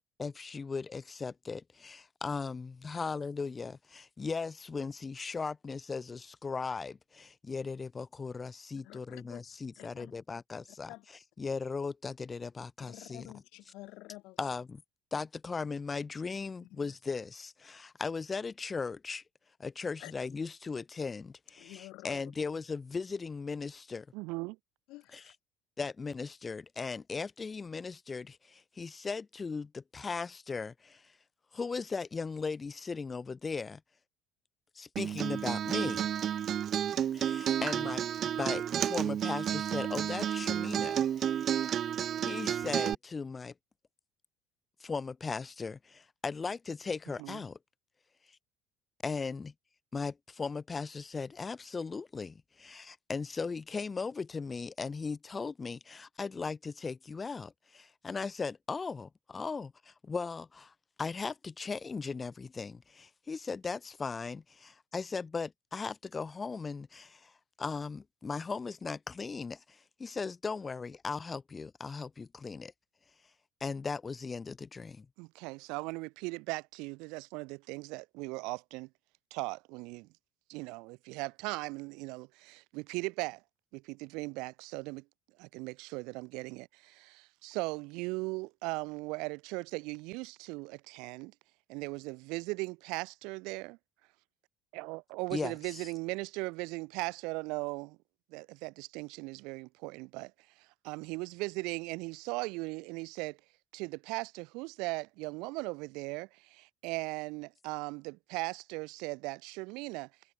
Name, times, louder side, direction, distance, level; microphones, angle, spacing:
voice 1, 0.2-10.9 11.4-13.3 14.4-14.8 15.1-19.2 19.6-24.1 25.1-25.2 25.8-31.1 31.5-33.8 34.7-36.1 37.1-41.7 42.2-43.5 44.8-47.6 49.0-49.5 49.9-60.7 61.0-67.3 67.6-72.7 73.6-75.1 95.3-95.9, left 4 dB, 20° left, 0.5 m, -38 dB
voice 2, 8.8-10.1 10.9-11.1 12.8-14.4 20.0-20.1 21.6-22.2 24.9-25.3, left 20 dB, 70° left, 2.6 m, -50 dB
voice 3, 24.1-24.6 47.2-47.4 75.2-78.9 79.3-80.1 80.5-83.4 83.7-85.0 85.4-91.3 91.7-93.8 94.7-98.0 98.3-100.3 100.6-103.4 103.7-110.1, right 26 dB, 80° right, 2.1 m, -38 dB
Acoustic guitar, 35.0-42.9, right 9 dB, 40° right, 0.3 m, -31 dB
cardioid pair, 145°, 0 cm